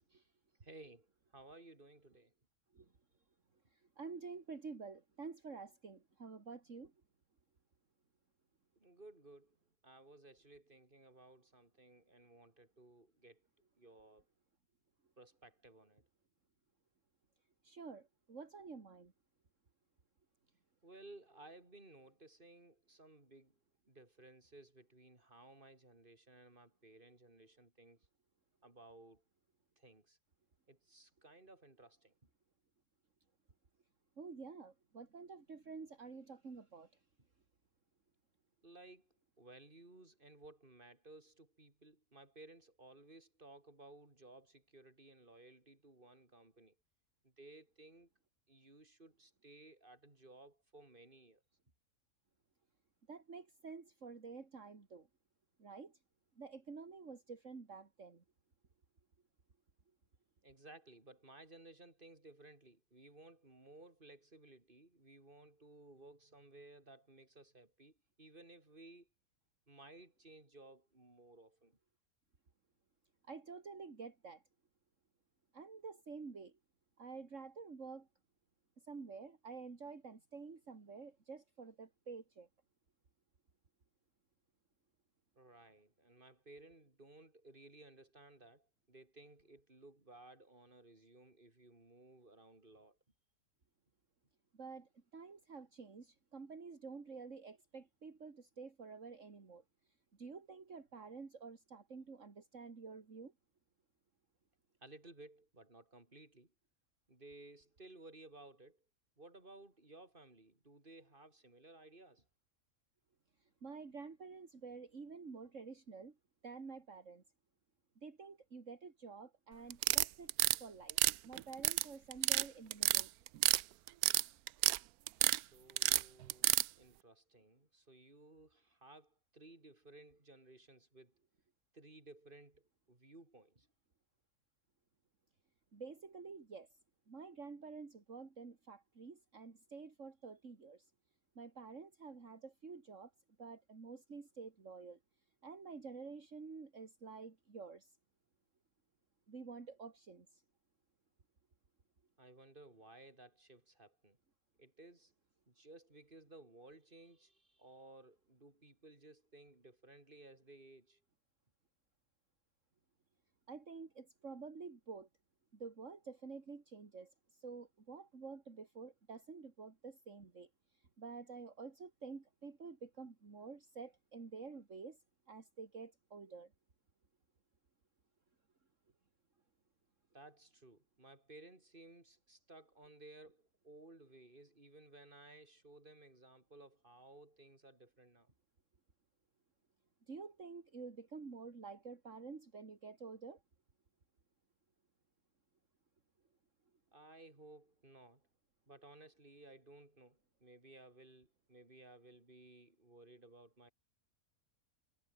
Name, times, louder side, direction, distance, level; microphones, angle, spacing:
voice 1, 0.6-2.3 8.8-9.6 9.8-13.4 13.8-14.3 15.2-16.0 20.8-23.5 23.9-28.1 28.6-29.2 29.8-30.2 30.7-32.1 38.6-39.1 39.4-46.8 47.2-48.1 48.5-51.4 60.4-69.1 69.7-71.8 85.4-93.0 104.8-106.5 107.1-108.8 109.2-112.3 125.3-131.1 131.7-133.7 152.2-154.2 154.6-155.1 155.5-161.0 180.1-188.3 196.9-198.2 198.7-203.7, right 2 dB, 35° right, 4.6 m, -59 dB
voice 2, 3.7-6.9 17.6-19.1 34.2-36.9 53.1-55.1 55.6-56.0 56.4-58.2 73.3-74.4 75.5-76.5 77.0-78.1 78.8-82.5 94.5-99.6 100.2-103.3 113.6-116.2 116.4-117.2 118.0-120.3 120.6-121.0 121.2-123.1 135.7-136.8 137.1-140.9 141.4-143.1 143.4-145.0 145.4-148.0 149.3-150.4 163.5-165.1 165.5-170.5 171.0-175.0 175.3-176.5 190.1-193.4, right 4 dB, 55° right, 2.7 m, -50 dB
sound 1, 119.7-120.6 120.9-121.8 122.1-122.4 122.7-123.6 123.9-124.8 125.1-125.4 125.8-126.7, right 15 dB, 80° right, 1.1 m, -29 dB
omnidirectional pair, 1.6 m